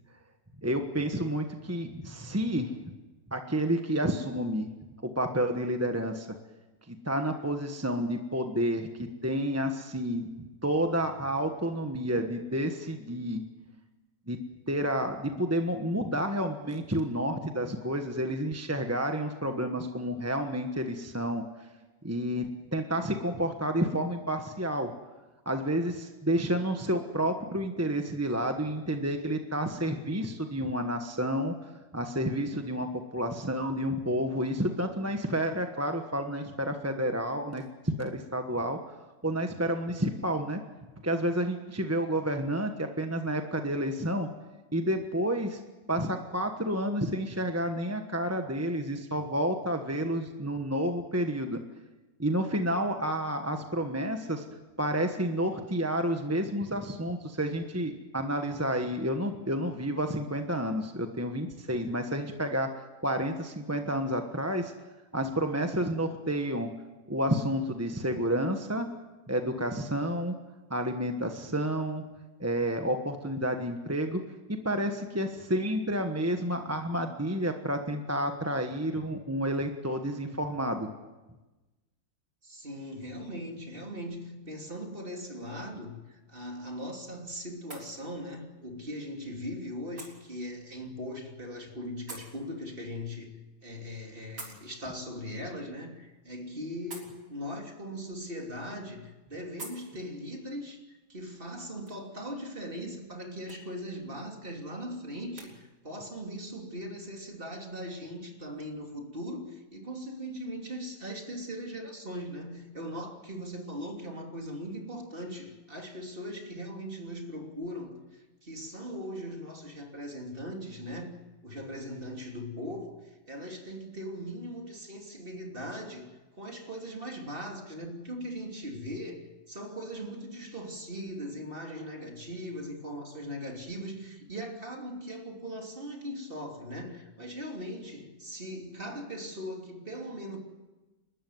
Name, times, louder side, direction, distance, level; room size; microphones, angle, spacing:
voice 1, 0.6-2.8 3.3-4.7 5.0-6.3 6.9-10.3 10.6-13.4 14.3-14.4 14.7-21.4 22.0-24.9 25.4-38.8 39.2-40.6 41.0-44.3 44.7-45.6 45.9-51.6 52.2-54.4 54.8-64.7 65.1-66.7 67.1-68.9 69.3-70.4 70.7-72.0 72.4-74.2 74.5-80.9, equal, 10° right, 1.2 m, -30 dB
voice 2, 82.4-121.1 121.4-140.4, equal, 35° right, 3.2 m, -39 dB
sound 1, 86.0-105.5, right 2 dB, 70° right, 4.5 m, -53 dB
30.0 x 13.5 x 9.4 m
omnidirectional pair, 1.6 m